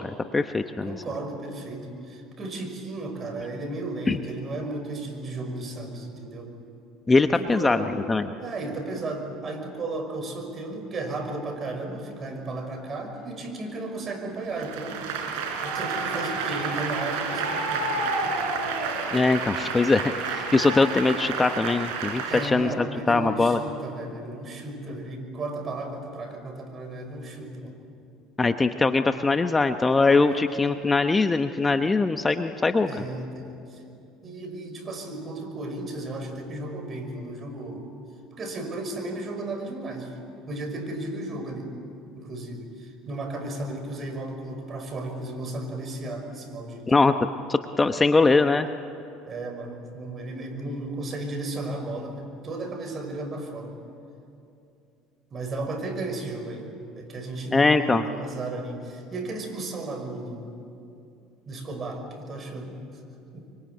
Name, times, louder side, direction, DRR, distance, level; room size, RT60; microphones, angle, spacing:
voice 1, 0.0-0.9 4.1-4.2 7.1-8.3 19.1-23.6 28.4-32.9 46.9-47.1 47.5-48.7 57.5-58.0, left 3 dB, 20° left, 7 dB, 1.0 m, -22 dB
voice 2, 0.8-6.5 7.4-7.9 8.4-15.0 15.6-17.9 18.2-18.4 22.3-27.7 32.9-33.8 34.2-37.9 38.4-40.1 40.5-41.7 42.1-46.9 49.3-53.8 55.3-60.6 61.5-62.7 63.3-63.5, right 2 dB, 35° right, 5 dB, 5.6 m, -34 dB
Applause, 14.6-22.5, right 4 dB, 80° right, 4.6 m, -30 dB
25.0 x 24.5 x 9.3 m, 2.6 s
supercardioid pair, 105°, 0 cm